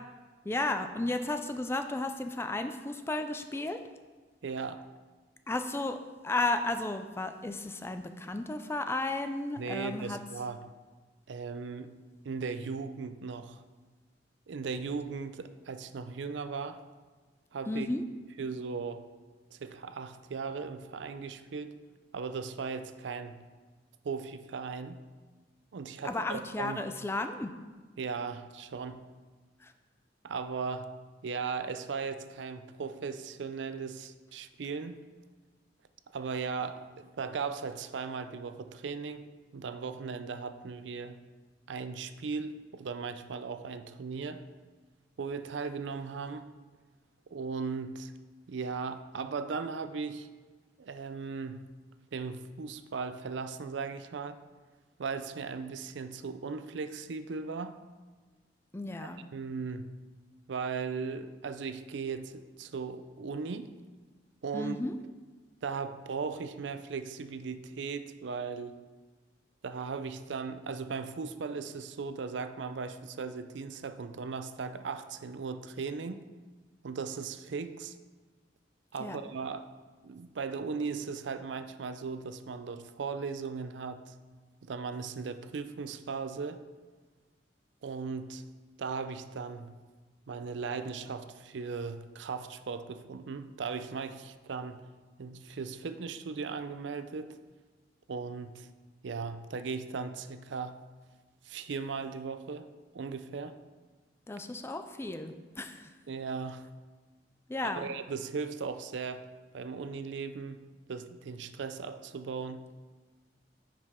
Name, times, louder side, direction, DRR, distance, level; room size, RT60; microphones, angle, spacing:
voice 1, 0.4-3.8 5.5-6.0 6.2-10.2 17.7-18.0 26.0-27.5 29.6-29.7 58.7-59.2 64.5-64.9 79.0-79.2 104.3-105.9 107.5-107.9, left 2 dB, 15° left, 8 dB, 0.3 m, -33 dB
voice 2, 4.4-4.8 9.6-10.7 11.3-11.9 12.2-13.6 14.5-16.8 17.5-17.9 18.4-19.1 19.5-21.7 22.1-23.4 24.0-25.0 25.7-26.8 28.0-29.0 30.2-30.9 31.2-35.0 36.1-41.2 41.7-44.4 45.2-46.5 47.3-48.1 48.5-50.3 50.8-51.6 52.1-54.4 55.0-57.8 59.3-59.9 60.5-63.7 64.4-64.8 65.6-68.8 69.6-76.2 76.8-77.9 78.9-79.7 80.0-84.1 84.6-86.6 87.8-88.4 88.8-89.7 90.3-94.8 95.2-97.3 98.1-98.7 99.0-100.8 101.4-102.7 102.9-103.6 106.1-106.7 107.6-109.3 109.5-110.6 110.9-112.6, right 5 dB, 75° right, 10 dB, 0.5 m, -37 dB
9.7 x 5.1 x 3.6 m, 1.3 s
head